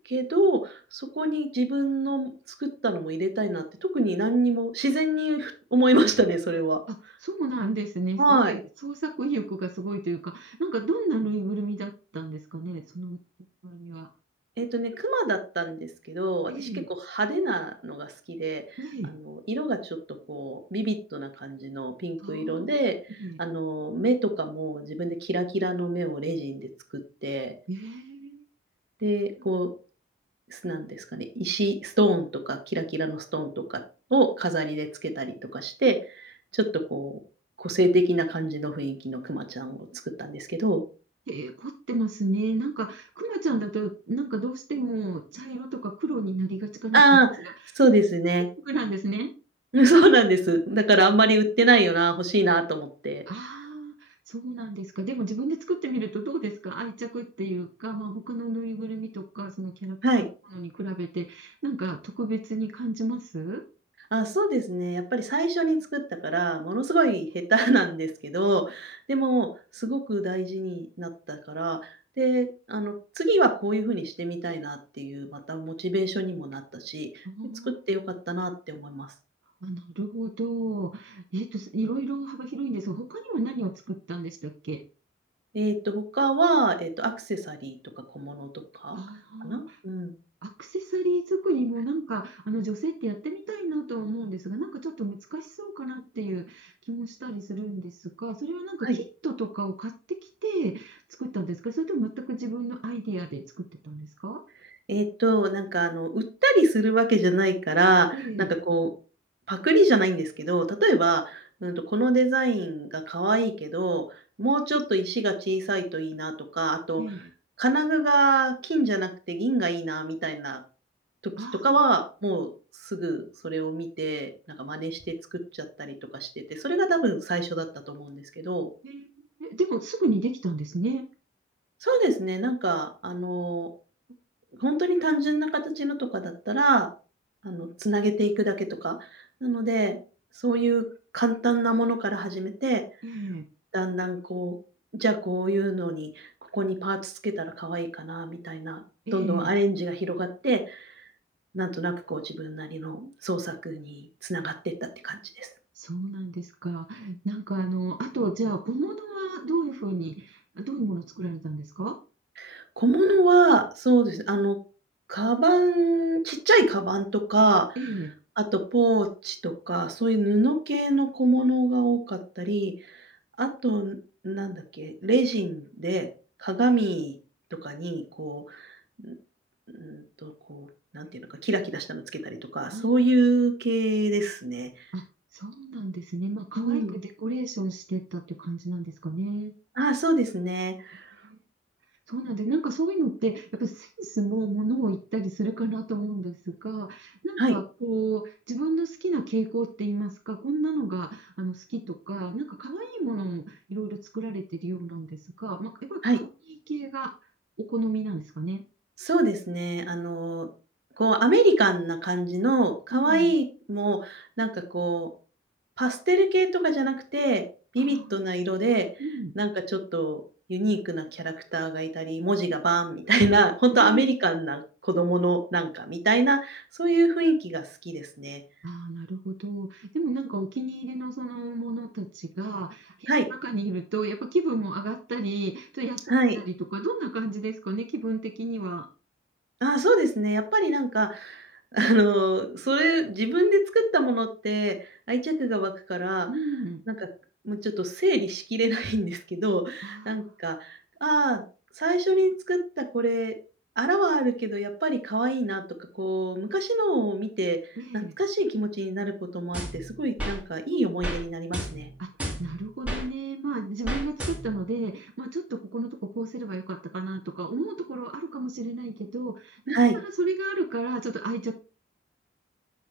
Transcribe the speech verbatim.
けど、そこに自分の作ったのも入れたいなって、特に何にも自然にふ思いましたね、それは。あ、そうなんですね。すごはい。い創作意欲がすごいというか、なんかどんなぬいぐるみだったんですかね？そのぬいぐるみは。えっとね、熊だったんですけど、え私結構え、派手なのが好きで、ええ。あの、色がちょっとこうビビッドな感じのピンあク色あ、で、ええ。あの、目とかも自分でキラキラの目をレジンで作って、ええ。で、こう、すなんですかね、石、ストーンとかキラキラのストーンとかを飾りでつけたりとかして、ちょっとこう、個性的な感じの雰囲気のくまちゃんを作ったんですけど、ええ、凝ってますね。なんか、クマちゃんだと、なんかどうしても茶色とか黒になりがちかなと思うんああ、ですが、そうですね。ピンクなんですね。うん、そうなんです。だからあんまり売ってないよな、欲しいなと思って。ああ、そうなんですか。でも自分で作ってみるとどうですか？愛着っていうか、まあ、他のぬいぐるみとか、そのキャラクターはい。ものに比べて、なんか特別に感じます？あ、そうですね。やっぱり最初に作ったから、ものすごい下手なんですけど、でもすごく大事になったから、で、あの、次はこういう風にしてみたいなっていう、またモチベーションにもなったし、あで、作って良かったなって思います。あ、なるほど。えっと、すいろいろ幅広いんですが、他には何を作ったんでしたっけ？えっと、他は、えっと、アクセサリーとか小物とかかな？ああ。うん。アクセサリー作りもなんか、あの、女性ってやってみたいなとは思うんですが、なんかちょっと難しそうかなっていう気もしたりするんですが、それはなんかキはい。ットとかを買ってきて作ったんですか？それとも全く自分のアイディアで作ってたんですか？えっと、なんかあの、売ったりするわけじゃないから、なんかええ、こう、パクリじゃないんですけど、例えば、うんと、このデザインが可愛いけど、もうちょっと石が小さいといいなとか、あと、ええ。金具が金じゃなくて銀がいいなみたいな時とかあは、もうすぐそれを見て、なんか真似して作っちゃったりとかしてて、それが多分最初だったと思うんですけど、ええ、え、でもすぐにできたんですね。そうですね、なんかあのほんとに単純な形のとかだったら、あの、繋げていくだけとか、なので、そういう簡単なものから始めて、ええ。だんだんこう、じゃあこういうのに、ここにパーツつけたら可愛いかなみたいな、えどんどんアえ。レンジが広がって、なんとなくこう自分なりの創作に繋がってったって感じです。そうなんですか。なんかあの、あとじゃあ小物はどういう風に、あ、どういうものを作られたんですか？小物は、そうです、あの、カバンちっちゃいカバンとか、ええ。あとポーチとか、そういう布系の小物が多かったり、あと、なんだっけ、レジンで鏡とかにこう、んうんと、こう、なんていうのか、キラキラしたのつけたりとか、そうあいう系ですね。あ、あ、そうなんですね。ま、可愛くうん。デコレーションしてったっていう感じなんですかね。ああ、そうですね。そうなんで、なんかそういうのって、やっぱセンスもものを言ったりするかなと思うんですが、なんかはい。こう、自分の好きな傾向って言いますか、こんなのがあの好きとか、なんか可愛いものもいろいろ作られてるようなんですが、ま、やっぱり可はい。愛い系がお好みなんですかね？そうですね。あの、こうアメリカンな感じの可ええ。愛いも、なんかこう、パステル系とかじゃなくて、ビビッドああ、な色で、うん。なんかちょっとユニークなキャラクターがいたり、文字がバーンみたいな、ほんとアメリカンな子供のなんかみたいな、そういう雰囲気が好きですね。ああ、なるほど。でもなんかお気に入りのそのものたちが部屋はい。の中にいると、やっぱ気分も上がったり、ちょっと休はい。んだりとか、どんな感じですかね、気分的には。ああ、そうですね。やっぱりなんか、あの、それ自分で作ったものって愛着が湧くかうら、ん。なんか、もうちょっと整理しきれないんですけど、ああ、なんか、ああ、最初に作ったこれ、あらはあるけどやっぱり可愛いなとか、こう、昔のを見てえ懐かえ。しい気持ちになることもあって、すごいなんかいい思い出になりますね。あ、なるほどね。まあ、自分が作ったので、まあ、ちょっとここのとここうすればよかったかなとか思うところあるかもしれないけど、なはい。おさらそれがあるから、ちょっと愛着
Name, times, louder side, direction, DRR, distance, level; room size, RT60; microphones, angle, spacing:
voice 1, 0.1-2.3 2.6-6.8 8.2-8.6 14.6-15.8 16.1-16.7 17.0-18.6 19.1-19.8 20.3-22.9 23.4-26.7 27.2-27.5 29.0-29.7 30.5-33.8 34.1-36.6 36.9-37.1 37.6-39.8 40.2-40.8 46.9-47.3 47.8-48.5 49.7-53.2 60.0-60.2 64.1-69.5 69.7-77.3 77.9-78.0 78.3-79.1 85.5-87.8 88.1-88.5 88.8-89.0 89.4-90.2 98.8-99.0 104.9-108.1 108.4-108.9 109.5-114.0 114.4-117.0 117.6-120.6 121.6-122.5 122.8-124.3 124.6-125.0 125.8-125.9 126.2-128.7 131.8-133.7 134.6-136.9 137.4-139.0 139.4-140.0 140.4-140.8 141.1-142.8 143.7-144.6 144.9-148.8 149.1-150.9 151.5-154.5 155.0-155.5 162.4-164.6 165.1-167.7 168.4-172.7 173.4-174.0 174.2-176.1 176.4-177.1 177.6-179.1 179.8-180.7 180.9-184.7 186.5-186.9 189.8-191.0 197.4-197.5 206.0-206.2 209.0-210.5 211.0-215.1 215.8-217.4 217.7-218.9 219.3-220.2 220.5-228.4 233.1-233.3 236.1-236.4 239.6-244.8 245.1-246.3 246.9-247.0 247.4-251.4 251.8-253.3 253.8-255.6 256.0-257.6 257.9-261.9 269.7-270.0, right 2 dB, 65° right, 6 dB, 1.0 m, -25 dB
voice 2, 7.2-13.2 13.6-14.1 16.5-16.9 18.8-19.1 22.2-22.8 23.2-23.4 27.7-28.4 41.3-47.0 48.7-49.3 53.3-60.3 60.5-63.6 77.2-77.8 79.6-84.8 88.9-89.8 90.4-99.9 100.4-104.4 108.1-108.5 117.0-117.3 121.4-121.9 128.8-129.1 129.4-131.0 143.0-143.5 149.1-149.5 155.8-161.9 167.8-168.1 182.7-183.0 184.9-185.0 185.3-189.5 191.3-191.4 192.1-207.1 207.6-208.6 212.9-213.3 217.8-218.2 219.0-219.3 223.7-224.1 228.6-236.0 236.3-238.9 246.3-246.8 249.8-250.2 257.8-258.2 262.0-262.1 262.4-271.5, right 2 dB, 90° right, 5 dB, 0.6 m, -31 dB
sound 1, 259.5-260.4 261.0-261.2 261.5-263.1 263.9-264.7, equal, 5° right, 1.7 m, -33 dB
7.0 x 5.6 x 3.1 m, 0.33 s
head